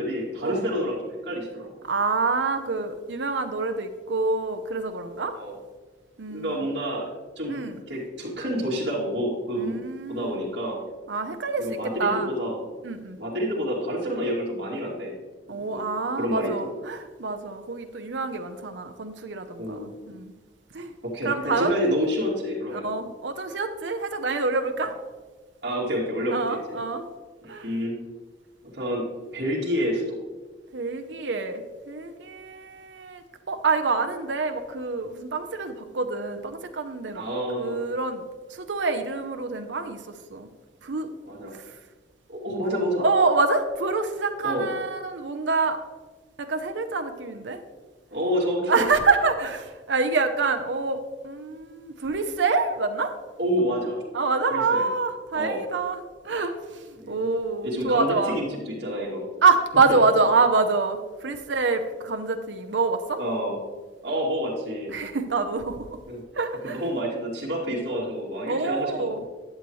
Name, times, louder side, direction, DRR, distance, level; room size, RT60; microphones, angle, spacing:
voice 1, 0.0-1.8 5.2-5.5 6.3-7.1 7.4-7.5 7.9-9.8 10.1-10.8 11.6-12.6 13.2-15.2 15.5-15.8 16.1-16.7 19.6-19.9 21.0-22.9 25.6-26.8 27.4-28.0 28.6-29.1 29.3-30.2 37.1-37.8 41.2-41.5 42.3-43.1 44.4-44.7 48.1-48.8 53.4-54.0 54.5-54.9 55.3-55.6 57.0-57.2 57.6-59.3 63.2-63.6 64.0-64.9 66.1-66.2 66.6-69.1, equal, 70° right, -5 dB, 2.6 m, -28 dB
voice 2, 1.9-5.3 6.2-6.6 7.5-7.8 9.5-10.5 11.1-12.3 12.8-13.2 15.5-20.3 20.7-20.9 21.2-21.7 22.7-24.9 26.3-27.0 27.5-27.7 30.7-37.2 37.6-38.2 38.5-40.0 40.3-40.5 40.8-41.1 41.6-41.7 43.0-45.8 46.4-47.6 48.7-53.1 54.1-58.4 59.4-63.2 64.9-65.8 66.3-66.8 68.5-69.2, right 4 dB, 90° right, 7 dB, 0.7 m, -26 dB
11.0 x 7.7 x 3.1 m, 1.3 s
head